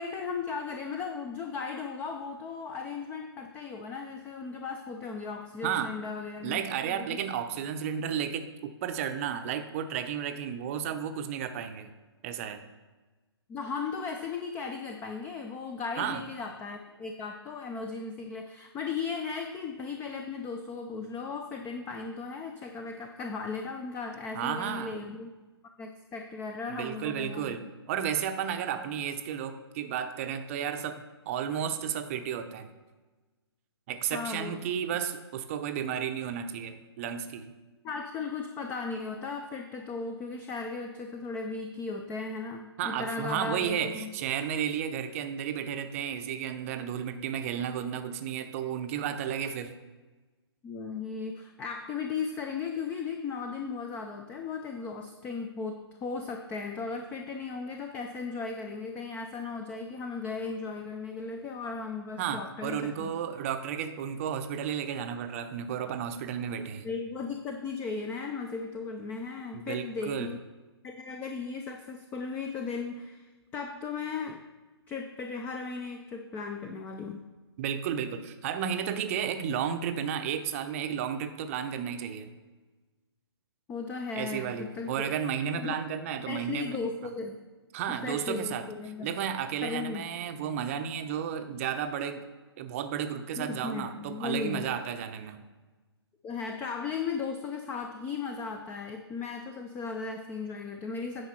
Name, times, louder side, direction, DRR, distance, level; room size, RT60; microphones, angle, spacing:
voice 1, 0.0-7.2 13.5-25.3 25.8-27.6 34.1-34.6 37.8-44.1 50.6-63.1 66.8-70.4 70.8-74.4 74.9-77.3 83.7-85.2 85.5-85.8 86.3-87.4 88.0-89.1 89.6-90.1 93.4-94.7 96.2-101.3, left 5 dB, 10° left, 4 dB, 0.3 m, -36 dB
voice 2, 5.6-6.0 6.4-11.9 12.2-12.6 16.0-16.2 24.3-24.9 26.7-32.7 33.9-37.5 42.8-49.7 62.2-66.9 69.5-70.4 77.6-82.3 84.2-87.1 87.7-88.7 89.0-92.3 92.6-95.4, right 8 dB, 30° right, 9 dB, 0.6 m, -33 dB
9.4 x 5.2 x 4.3 m, 1.2 s
figure-of-eight pair, 135°, 14 cm